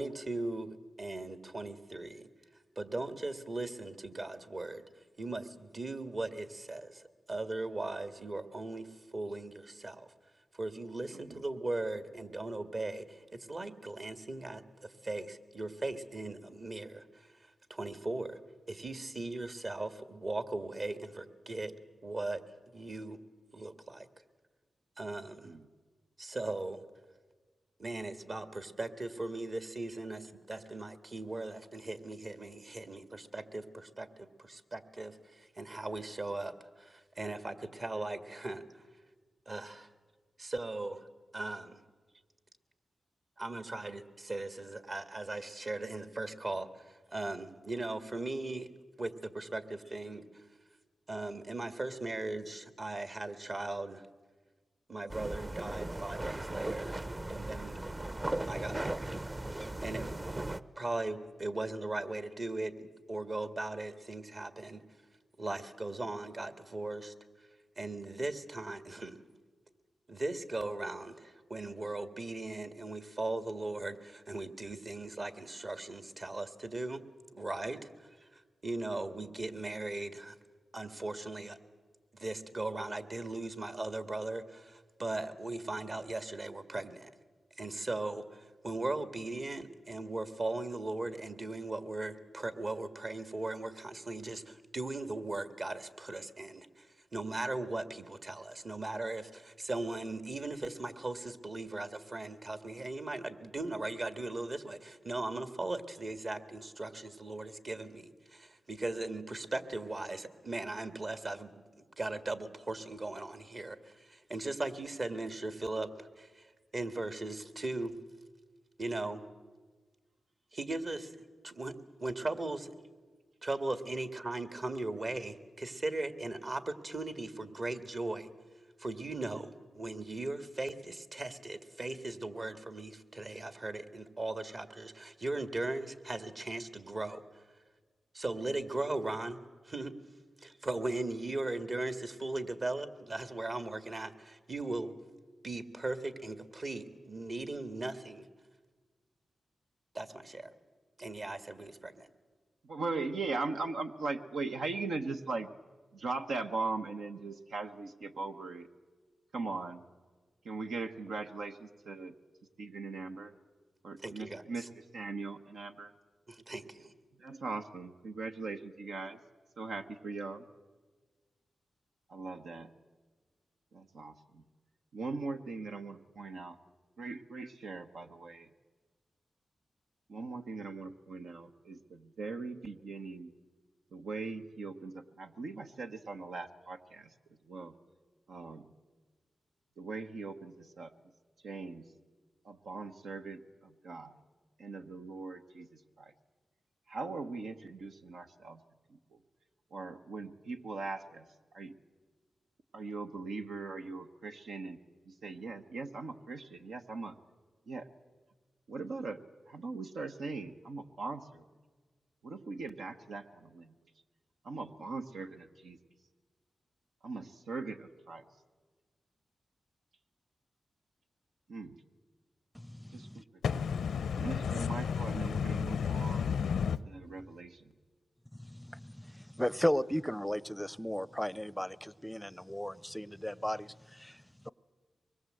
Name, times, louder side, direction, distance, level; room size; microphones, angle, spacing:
voice 1, 0.0-2.3 2.8-4.9 5.2-7.0 7.3-10.1 10.6-17.0 17.7-18.4 18.7-21.7 22.0-22.4 22.7-23.2 23.5-24.1 25.0-25.5 26.2-26.8 27.8-38.6 39.5-39.9 40.4-41.0 41.3-41.8 43.4-48.7 49.0-50.2 51.1-54.0 54.9-57.0 57.3-57.8 58.5-59.1 59.8-60.1 60.8-64.8 65.4-67.1 67.8-69.2 70.1-77.0 77.3-78.3 78.6-80.4 80.7-81.6 82.1-87.1 87.6-96.9 97.1-116.5 116.7-118.0 118.8-119.2 120.5-121.1 121.4-121.7 122.0-122.7 123.4-128.3 128.8-137.2 138.1-139.9 140.4-144.9 145.4-148.3 149.9-150.5 151.0-152.1 164.0-164.7 166.3-166.9, right 2 dB, 50° right, 1.9 m, -38 dB
voice 2, 11.1-11.4 25.4-25.7 152.6-155.5 155.9-158.7 159.3-159.8 160.4-162.1 162.6-163.3 163.8-165.9 167.2-169.2 169.6-170.5 172.1-172.7 173.7-174.4 174.9-176.6 177.0-178.5 180.1-183.3 183.9-187.1 187.5-187.7 188.3-188.7 189.8-190.9 191.4-191.9 192.4-194.2 194.6-196.1 196.9-198.6 198.9-199.2 199.7-201.3 201.5-201.8 202.7-204.8 205.0-207.2 207.7-207.9 208.7-209.2 209.5-211.4 212.2-213.7 214.4-215.8 217.0-218.2 221.5-221.8 222.9-223.2 224.2-226.4 226.9-227.7, right 3 dB, 85° right, 1.1 m, -40 dB
sound 1, 55.1-60.6, right 1 dB, 35° right, 0.9 m, -37 dB
voice 3, 222.5-223.2 228.3-234.5, equal, 5° left, 0.6 m, -36 dB
voice 4, 223.4-226.8, left 7 dB, 90° left, 0.6 m, -32 dB
24.0 x 21.0 x 7.9 m
cardioid pair, 45°, 0 cm